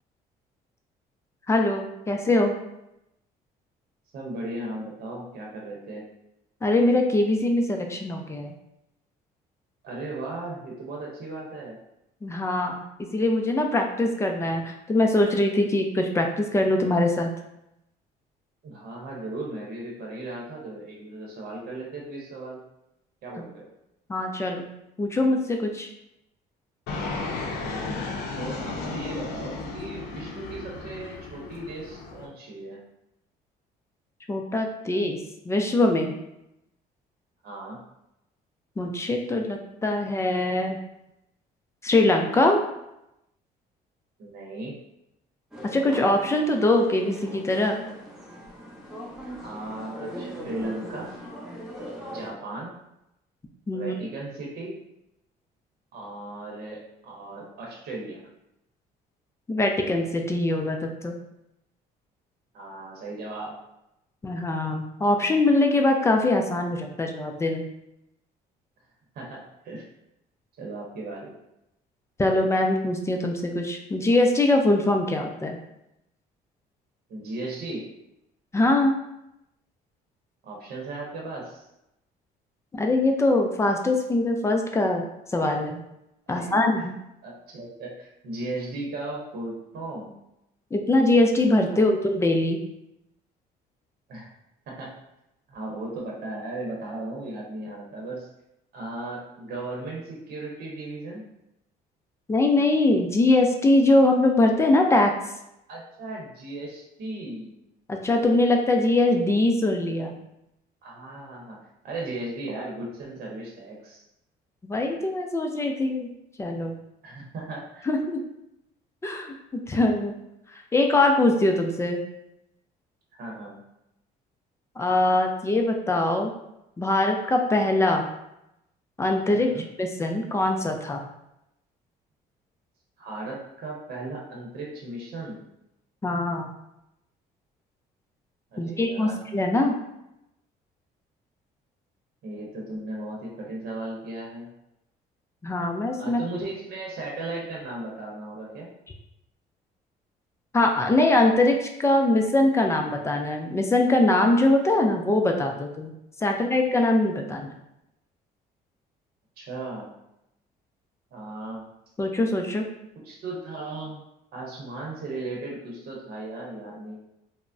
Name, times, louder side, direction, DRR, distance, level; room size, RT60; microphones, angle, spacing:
voice 1, 1.5-2.5 6.6-8.5 12.2-12.9 13.1-17.3 24.1-24.7 25.0-25.9 34.3-35.2 35.4-36.1 38.8-40.8 41.8-42.6 45.7-47.8 53.7-53.9 59.5-61.2 64.2-67.6 72.2-75.6 78.5-79.0 82.7-85.0 85.3-85.8 86.3-86.9 90.7-92.6 102.3-105.1 107.9-110.1 114.6-116.1 116.4-116.8 117.9-118.2 119.0-120.1 120.7-122.0 124.8-126.3 126.8-128.1 129.0-129.5 129.8-131.0 136.0-136.5 138.6-139.7 145.4-146.2 150.5-155.9 156.2-157.5 162.0-162.6, left 2 dB, 15° left, 3 dB, 0.3 m, -22 dB
voice 2, 4.1-6.0 9.8-11.8 18.6-22.6 23.2-23.7 27.6-32.8 37.4-37.8 44.2-44.7 49.4-51.2 52.0-52.7 53.7-54.8 55.9-58.2 62.5-63.5 69.1-69.4 69.6-69.8 70.6-71.3 77.1-77.9 80.4-81.7 86.3-86.9 87.2-90.1 91.7-91.8 94.1-94.3 94.7-94.9 95.5-98.3 98.7-101.2 105.7-107.5 110.8-111.6 111.8-114.0 117.0-117.8 123.2-123.6 129.3-129.6 133.0-135.4 138.5-139.2 142.2-144.5 146.0-148.7 156.3-156.6 159.4-159.9 161.1-161.7 163.0-164.0 164.3-166.9, right 2 dB, 65° right, -2 dB, 0.8 m, -36 dB
Fixed-wing aircraft airplane, 26.9-32.3, left 3 dB, 80° left, 0.5 m, -34 dB
sound 1, 45.5-52.3, equal, 5° right, 0.8 m, -39 dB
3.3 x 2.0 x 2.5 m, 0.86 s
cardioid pair, 110°, 17 cm